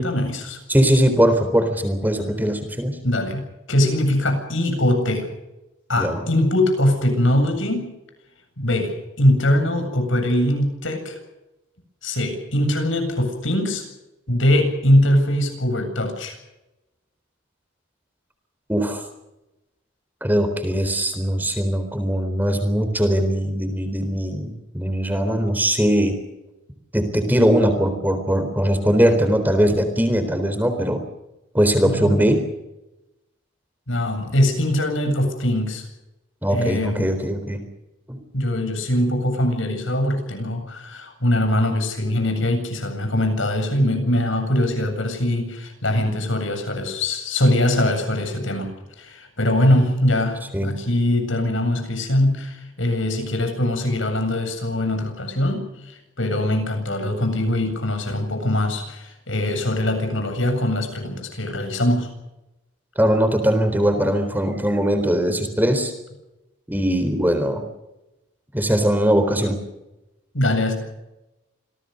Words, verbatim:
Dame avisos. Sí, sí, sí, porfa, porfa, si me puedes repetir las opciones. Dale. ¿Qué significa I O T? A. Ya. Input of Technology. B. Internal Operating Tech. C. Internet of Things. D. Interface over Touch. Uf, creo que es, no sé, no, como no es mucho de mi, de mi, de mi, de mi rama, no sé. Te, te tiro una por, por, por, por responderte, ¿no? Tal vez le atine, tal vez no, pero puede ser la opción B. No, es Internet of Things. Ok, eh, ok, ok, ok. Yo, yo estoy un poco familiarizado porque tengo un hermano que estudia ingeniería y quizás me ha comentado eso y me, me daba curiosidad ver si la gente solía saber, solía saber sobre ese tema. Pero bueno, ya sí. Aquí terminamos, Cristian. Eh, si quieres podemos seguir hablando de esto en otra ocasión, pero me encantó hablar contigo y conocer un poco más eh, sobre la tecnología con las preguntas que realizamos. Claro, no, totalmente igual para mí fue, fue un momento de desestrés y bueno, que sea hasta una nueva ocasión. Dale, hasta.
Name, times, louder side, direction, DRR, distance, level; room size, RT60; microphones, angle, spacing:
voice 1, 0.0-0.6 3.0-5.3 5.9-7.9 8.6-11.2 12.0-13.8 14.3-16.4 31.8-32.2 33.9-35.8 36.5-37.1 38.3-48.7 49.0-62.1 70.3-70.8, left 1 dB, 75° left, 5 dB, 7.8 m, -22 dB
voice 2, 0.7-3.0 6.0-6.2 18.7-19.0 20.2-26.1 26.9-31.0 31.5-32.5 36.4-37.6 38.1-38.2 50.5-50.7 63.0-65.9 66.7-67.7 68.5-69.6, equal, 10° right, 8 dB, 3.9 m, -20 dB
27.0 x 19.0 x 6.7 m, 0.97 s
head